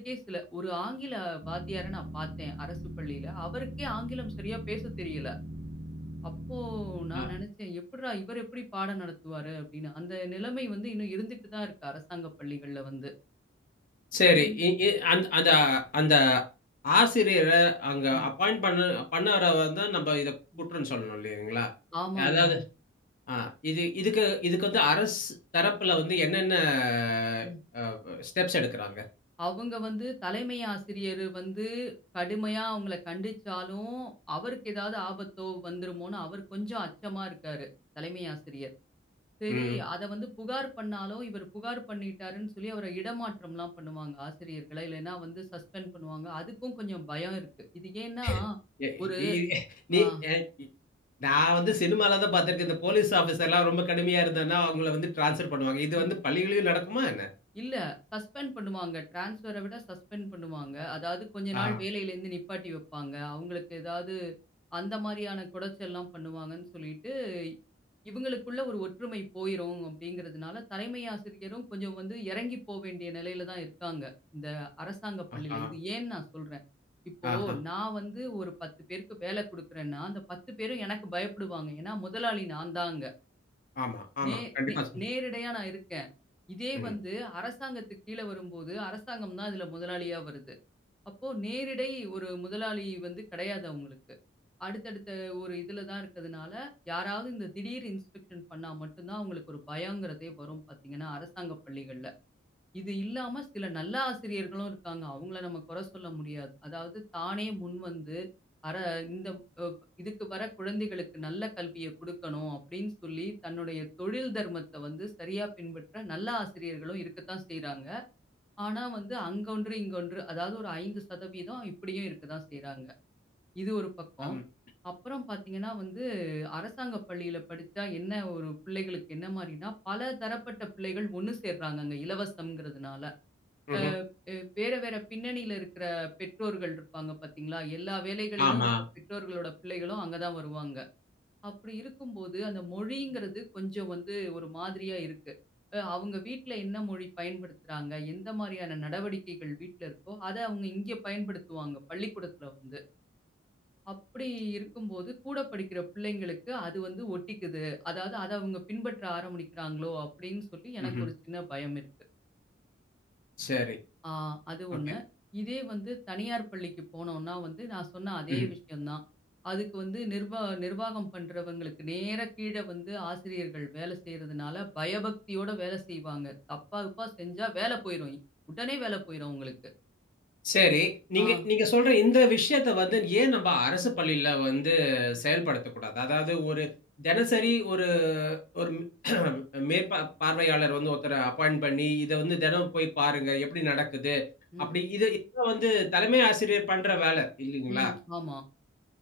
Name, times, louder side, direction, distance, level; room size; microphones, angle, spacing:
voice 1, 0.0-5.3 6.2-13.1 14.3-14.6 18.1-18.3 20.5-20.7 21.9-22.6 27.4-27.6 29.4-37.7 38.0-38.7 39.4-47.5 47.7-48.6 49.0-49.4 49.9-50.2 56.0-56.1 57.5-64.3 64.7-67.5 68.0-76.6 77.2-83.1 84.2-86.1 86.5-90.4 91.2-94.0 94.6-98.0 98.3-102.1 102.7-108.3 108.6-118.0 118.6-122.9 123.6-123.9 124.2-124.4 124.8-133.1 133.7-138.7 139.1-140.8 141.4-145.3 145.7-152.8 153.9-161.9 164.0-165.0 165.3-169.0 169.4-178.2 178.5-179.5 181.2-181.5 186.6-186.7 194.5-194.8 197.7-198.4, equal, 5° left, 0.8 m, -37 dB
Boat Water vehicle, 1.4-7.4, right 1 dB, 40° right, 0.7 m, -40 dB
voice 2, 14.1-16.4 16.8-21.7 22.2-22.6 23.3-27.5 27.7-29.0 39.5-39.8 48.2-48.4 48.8-49.6 49.9-50.7 51.2-57.3 61.5-61.8 75.3-75.7 77.2-77.5 83.8-84.9 86.8-86.9 124.2-124.4 133.7-133.9 138.4-138.8 160.8-161.1 163.4-163.8 168.3-168.5 180.4-186.7 187.0-194.3 194.6-197.9, left 3 dB, 45° left, 0.8 m, -27 dB
4.3 x 4.2 x 2.7 m
head